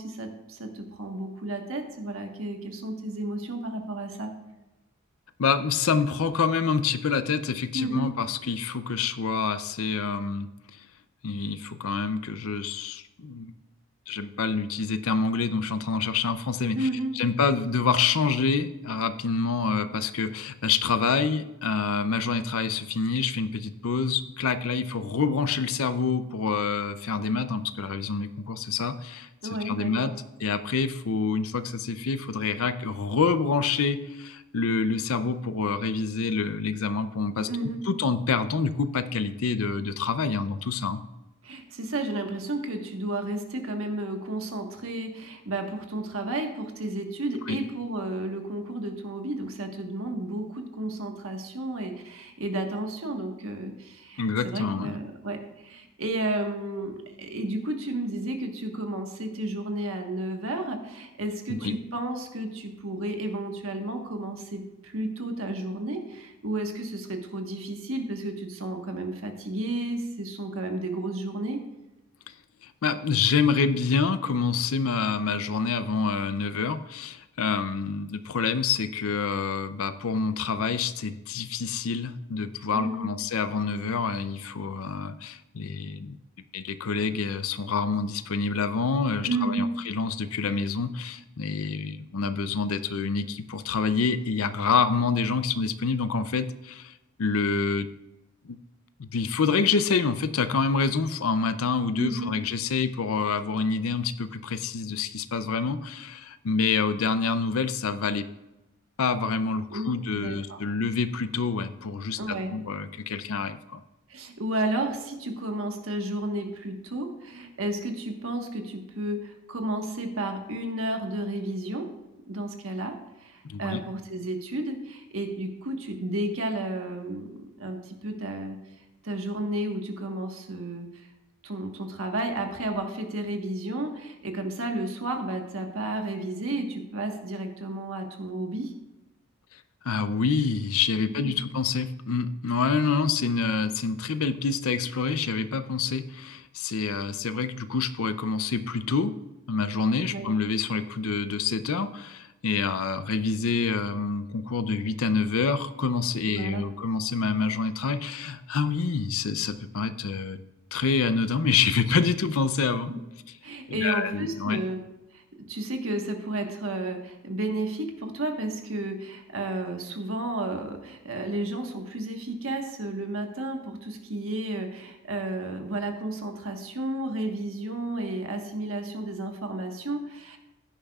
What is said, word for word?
si ça ça te prend beaucoup la tête, voilà, que quelles sont tes émotions par rapport à ça? Bah, ça me prend quand même un petit peu la tête Mmh effectivement mh. parce qu'il faut que je sois assez, hem, il faut quand même que je s mmh, j'aime pas l'utiliser terme anglais, donc je suis en train d'en chercher un français, mais Mmh mh. j'aime pas devoir changer rapidement, heu, parce que, bah, je travaille, heu, ma journée de travail se finit, je fais une petite pause, clac, là, il faut rebrancher le cerveau pour, heu, faire des maths, hein, parce que la révision de mes concours, c'est ça, c'est Ouais, faire des maths d'accord. et après il faut une fois que ça c'est fait, il faudrait rac rebrancher le le cerveau pour, heu, réviser le l'examen pour mon Mmh passe-temps, mh. tout en ne perdant du coup pas de qualité de de travail, hein, dans tout ça, hein. C'est ça, j'ai l'impression que tu dois rester quand même, heu, concentré, bah, pour ton travail, pour tes études et Oui. pour, heu, le concours de ton hobby, donc ça te demande beaucoup de concentration et et d'attention, donc heu, c'est vrai Exactement, ouais. que ouais et hem et du coup, tu me disais que tu commençais tes journées à neuf heures. Est-ce que tu Oui. penses que tu pourrais éventuellement commencer plus tôt ta journée? Ou est-ce que ce serait trop difficile parce que tu te sens quand même fatigué? Ce sont quand même des grosses journées? Bah, j'aimerais bien commencer ma ma journée avant, heu, neuf heures. Hem, le problème, c'est que, heu, bah, pour mon travail, c'est difficile de pouvoir le Mmh mh. commencer avant neuf heures, heu, il faut, heu, les les les collègues, heu, sont rarement disponibles avant, heu, je Mmh travaille en mh. freelance depuis la maison et on a besoin d'être une équipe pour travailler et il y a rarement des gens qui sont disponibles, donc en fait, le il faudrait que j'essaye, en fait, tu as quand même raison, f un matin ou deux, il Mmh faudrait que mh. j'essaye pour, heu, avoir une idée un petit peu plus précise de ce qui se passe vraiment, mais aux dernières nouvelles, ça valait pas vraiment le coup Mmh, de se d'accord. lever plus tôt, ouais, pour juste Ouais. attendre, heu, que quelqu'un arrive, quoi. Ou alors, si tu commences ta journée plus tôt, est-ce que tu penses que tu peux commencer par une heure de révision, dans ce cas-là, heu, Oui. pour tes études et du coup, tu décales, hem, un petit peu ta ta journée où tu commences, heu, ton ton travail après avoir fait tes révisions et comme ça, le soir, bah, tu as pas à réviser et tu passes directement à ton hobby? Ah oui, j'y avais pas du tout pensé. Mmh. Ouais, non, non, c'est une, heu, c'est une très belle piste à explorer, j'y avais pas pensé. C'est, heu, c'est vrai que du coup, je pourrais commencer plus tôt ma journée, je pourrais me Ouais. lever sur les coups de de sept heures et heu, réviser, heu, mon concours de huit à neuf heures, commencer et heu, Voilà. commencer ma ma journée de travail. Ah oui, ça ça peut paraître, heu, très anodin, mais j'y avais pas du tout pensé avant et Et en plus, heu, ouais. heu, tu sais que ça pourrait être, heu, bénéfique pour toi parce que, heu, souvent, heu heu, les gens sont plus efficaces le matin pour tout ce qui est, heu heu, voilà, concentration, révision et assimilation des informations.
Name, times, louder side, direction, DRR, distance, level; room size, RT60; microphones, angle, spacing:
voice 1, 0.0-4.3 7.7-8.1 16.7-17.1 29.4-30.1 37.5-37.8 41.4-71.6 82.7-83.1 89.2-89.7 102.0-102.3 109.7-109.9 110.1-110.6 112.2-112.5 114.1-121.9 122.3-128.6 129.0-131.1 131.4-138.7 141.0-141.3 150.1-150.3 156.2-156.7 162.9-163.0 163.4-164.8 165.1-165.2 165.5-180.4, right 1 dB, 75° right, 4 dB, 1.3 m, -32 dB
voice 2, 5.4-10.5 11.2-13.5 14.1-16.9 17.1-29.3 29.6-30.1 30.4-41.0 47.5-47.6 54.2-55.0 61.5-61.7 72.8-86.2 86.5-96.9 97.2-97.9 98.4-98.6 99.0-108.2 109.0-113.8 123.5-123.8 139.8-149.1 149.5-160.4 160.7-162.9 163.7-164.6, left 5 dB, 85° left, 12 dB, 0.5 m, -27 dB
15.5 x 10.0 x 2.4 m, 1.0 s
head